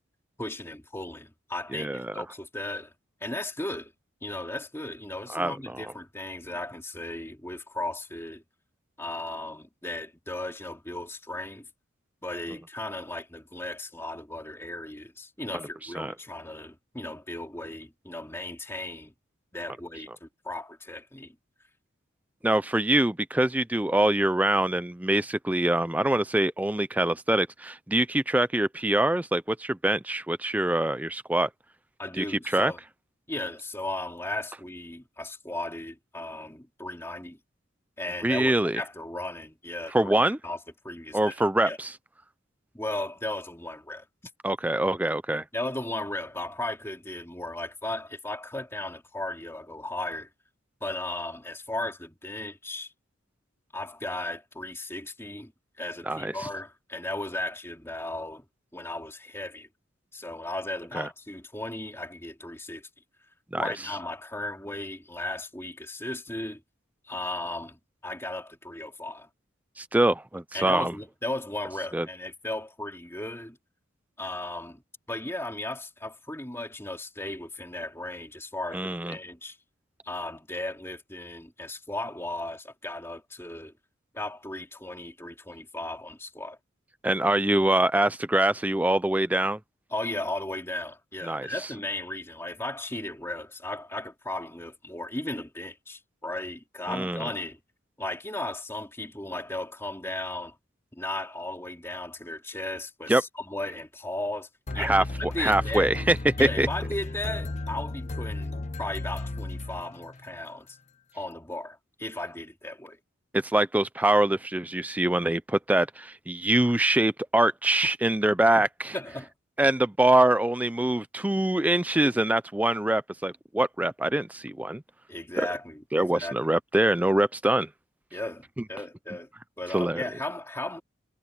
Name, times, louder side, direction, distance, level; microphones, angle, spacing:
voice 1, 0.4-2.9 3.2-3.9 4.2-8.4 9.0-11.7 12.2-19.1 19.5-21.3 32.0-32.8 33.3-37.4 38.0-40.6 40.8-41.3 41.6-41.8 42.7-44.0 45.5-50.3 50.8-52.9 53.7-55.5 55.8-58.4 58.7-59.7 60.1-62.9 63.6-66.6 67.1-69.3 70.5-73.6 74.2-74.8 75.1-79.6 80.0-83.7 84.1-86.6 89.9-97.6 98.0-100.6 100.9-104.5 104.7-105.9 106.4-110.8 111.1-113.0 118.5-118.6 118.9-119.3 125.1-126.3 128.1-129.3 129.6-130.8, left 1 dB, 15° left, 3.3 m, -36 dB
voice 2, 1.7-2.1 5.3-5.8 15.9-16.1 22.4-31.5 32.2-32.7 38.2-38.8 39.9-40.4 41.1-41.9 44.4-45.4 56.1-56.5 60.9-61.1 63.5-63.7 69.8-70.9 71.9-72.1 78.7-79.2 87.0-89.6 91.3-91.7 96.9-97.3 103.1-103.2 104.8-105.0 105.4-106.7 113.4-118.9 119.6-124.8 125.4-125.5 125.9-127.7 129.7-130.0, right 1 dB, 10° right, 0.5 m, -24 dB
sound 1, 104.7-110.3, left 2 dB, 35° left, 0.8 m, -34 dB
head